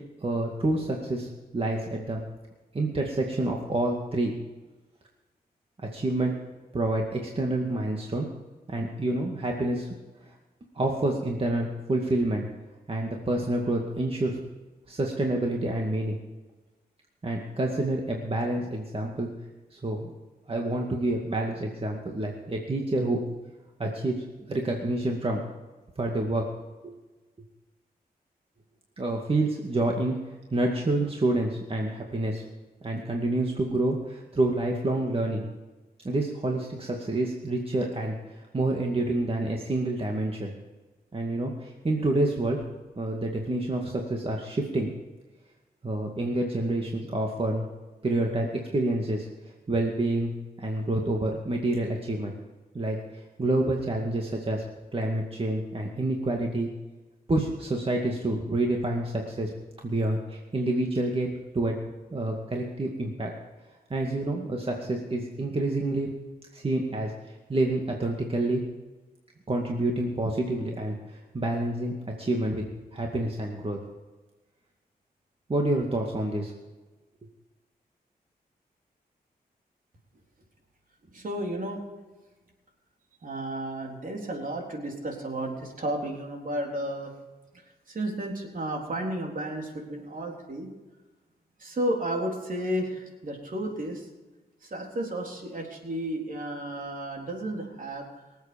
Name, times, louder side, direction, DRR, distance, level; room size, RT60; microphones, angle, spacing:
voice 1, 0.2-2.2 2.7-4.3 5.9-6.4 6.7-8.3 8.7-9.9 10.3-10.4 10.7-12.5 12.9-14.4 14.9-16.2 17.2-19.3 19.7-20.1 20.5-23.2 23.8-25.4 26.0-26.5 26.8-27.0 29.0-30.2 30.5-32.4 32.8-35.5 36.0-40.5 41.1-42.6 43.0-44.9 45.8-47.6 48.0-49.3 49.7-50.3 50.6-52.3 52.7-54.6 54.9-56.7 57.3-59.5 59.8-61.8 62.1-63.3 63.9-66.1 66.5-68.6 69.5-72.6 72.9-73.8 75.5-76.5, right 2 dB, 35° right, 0 dB, 2.2 m, -28 dB
voice 2, 81.1-81.8 83.2-87.1 87.9-90.7 91.6-94.1 94.6-98.1, right 1 dB, 60° right, 1 dB, 3.9 m, -32 dB
24.0 x 8.3 x 5.3 m, 1.2 s
cardioid pair, 70°, 16 cm